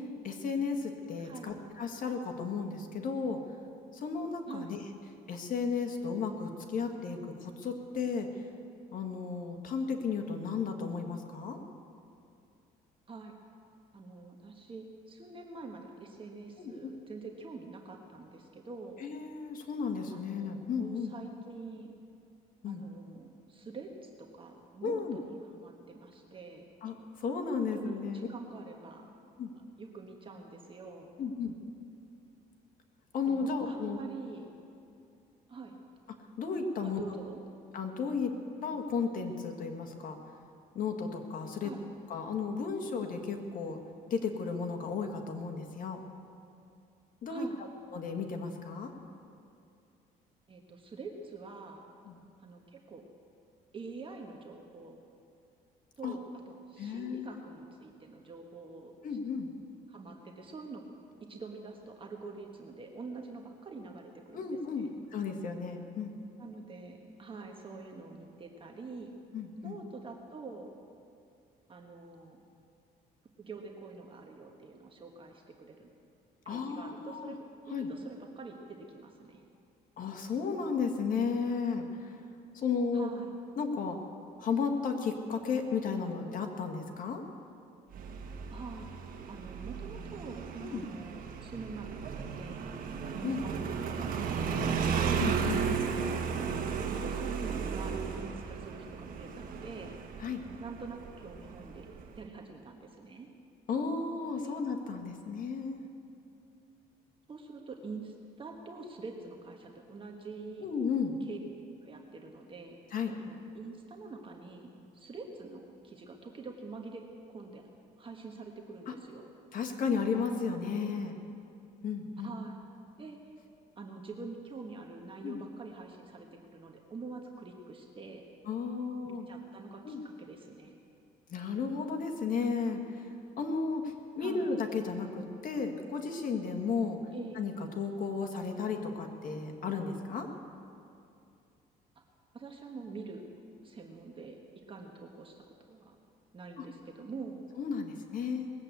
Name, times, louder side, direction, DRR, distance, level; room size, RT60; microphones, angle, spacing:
voice 1, 0.2-3.4 3.9-4.8 5.3-8.3 8.9-11.6 16.6-16.9 19.0-21.1 22.6-22.9 24.8-25.2 26.8-28.3 29.4-29.5 31.2-31.5 33.1-34.0 36.4-37.0 37.7-38.3 38.6-40.2 40.8-41.7 42.1-43.8 44.1-46.0 47.2-47.5 47.9-48.9 52.1-52.2 56.0-56.1 56.8-57.4 59.0-59.5 64.3-66.1 69.3-69.8 76.5-77.3 77.7-77.9 80.0-82.2 82.5-83.1 83.6-84.0 84.4-87.2 90.6-90.9 93.2-93.4 95.2-95.6 100.2-100.4 103.7-105.8 110.6-111.1 112.9-113.1 118.9-119.0 119.5-121.2 121.8-122.3 125.2-125.4 128.5-129.3 129.8-130.0 131.3-133.0 133.4-137.0 137.4-140.3 146.6-146.7 147.6-148.5, left 5 dB, 55° left, 4 dB, 1.7 m, -34 dB
voice 2, 1.2-1.5 4.5-4.7 13.1-13.3 13.9-19.0 20.1-21.9 22.6-26.7 27.6-29.1 29.8-31.1 33.3-34.5 35.5-35.8 36.8-37.4 41.6-41.9 47.3-47.6 50.5-51.8 52.4-53.0 53.7-55.0 56.0-59.2 59.9-60.8 61.3-64.9 66.4-69.1 69.6-70.7 71.7-72.4 73.4-75.9 76.4-79.4 82.9-83.3 88.5-88.9 89.3-92.6 93.1-95.3 96.0-96.6 97.0-100.0 100.6-103.3 104.4-104.6 107.3-110.7 111.2-111.4 111.8-112.8 113.2-117.6 118.0-119.3 122.2-122.6 123.0-123.3 123.8-128.3 129.0-130.7 134.2-134.6 137.1-137.4 141.9-142.0 142.3-143.2 143.6-146.0 146.3-147.4, right 4 dB, 30° right, 2 dB, 1.4 m, -46 dB
Motorcycle, 87.9-102.2, right 6 dB, 55° right, 1.6 m, -35 dB
20.0 x 8.2 x 8.2 m, 2.6 s
cardioid pair, 110°, 17 cm